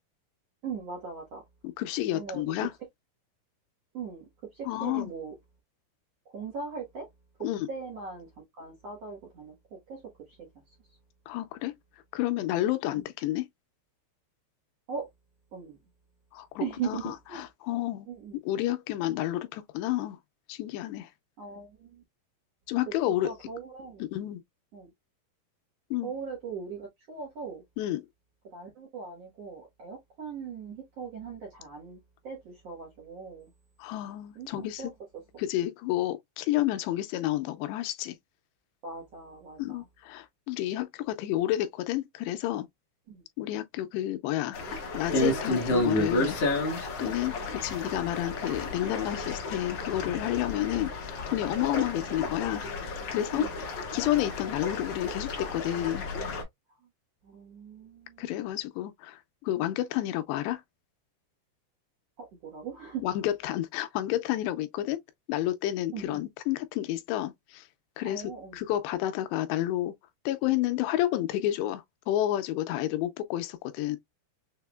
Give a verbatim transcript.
응, 맞아, 맞아. 급식이었던 뭐, 거야? 급식, 응, 급식비는 아, 뭐, 공사할 때? 응. 복대만 잠깐 싸들고 다녔고, 계속 급식이었었어. 아, 그래? 그러면 난로도 안 됐겠네? 어? 응. 아, 그렇구나. 어, 응, 응. 우리 학교만 난로를 폈구나. 신기하네. 어, 좀 근데 학교가 오래, 진짜 겨울에, 응, 응, 응, 응, 겨울에도 우리가 추워서, 응. 그 난로도 아니고, 에어컨 히터긴 한데 잘 안 떼주셔가지고, 아, 엄청 전기세, 추웠었었어. 그지? 그거 키려면 전기세 나온다고 뭐라 하시지? 맞아, 응. 맞아. 우리 학교가 되게 오래됐거든? 그래서 응, 우리 학교 그 뭐야 Is 라지에이터 같은 the reverse 거를 sound? 또는 그 지금 네가 말한 그 냉난방 시스템 그거를 하려면은 돈이 어마어마하게 드는 거야. 그래서 응. 기존에 있던 난로로 우리는 계속 됐거든. 음, 그래가지고 그 왕겨탄이라고 알아? 어, 뭐라고? 왕겨탄, 왕겨탄이라고 있거든. 난로 때는 응, 응. 그런 탄 같은 게 있어. 어, 그래서 어. 그거 받아다가 난로 떼고 했는데 화력은 되게 좋아. 더워가지고 다 애들 못 뽑고 있었거든.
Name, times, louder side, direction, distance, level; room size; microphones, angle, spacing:
voice 1, 0.6-1.4 2.0-2.5 3.9-4.2 4.5-5.3 6.2-7.1 7.7-8.3 8.6-10.0 10.3-10.5 12.9-13.1 14.9-15.1 15.5-15.8 16.6-17.4 18.1-18.4 21.4-22.0 23.2-24.0 24.7-24.9 26.0-27.6 28.5-33.5 34.3-34.9 38.8-39.8 43.1-43.2 47.0-47.2 53.3-53.6 57.2-58.3 62.2-63.0 65.9-66.2 68.0-68.6, right 6 dB, 60° right, 1.7 m, -39 dB
voice 2, 1.6-2.7 4.7-5.1 7.4-7.7 11.3-11.7 12.1-13.5 16.3-18.1 18.4-20.2 20.5-21.1 22.7-23.3 24.1-24.4 25.9-26.1 27.8-28.0 33.8-34.8 35.4-38.2 39.6-42.7 43.4-44.6 44.9-46.4 47.0-53.5 53.9-56.1 58.2-60.6 63.0-65.0 65.3-67.7 68.0-68.2 68.5-69.9 70.3-74.0, left 14 dB, 90° left, 2.8 m, -30 dB
sound 1, 44.5-56.4, left 2 dB, 55° left, 1.8 m, -32 dB
6.7 x 2.8 x 2.2 m
omnidirectional pair, 4.8 m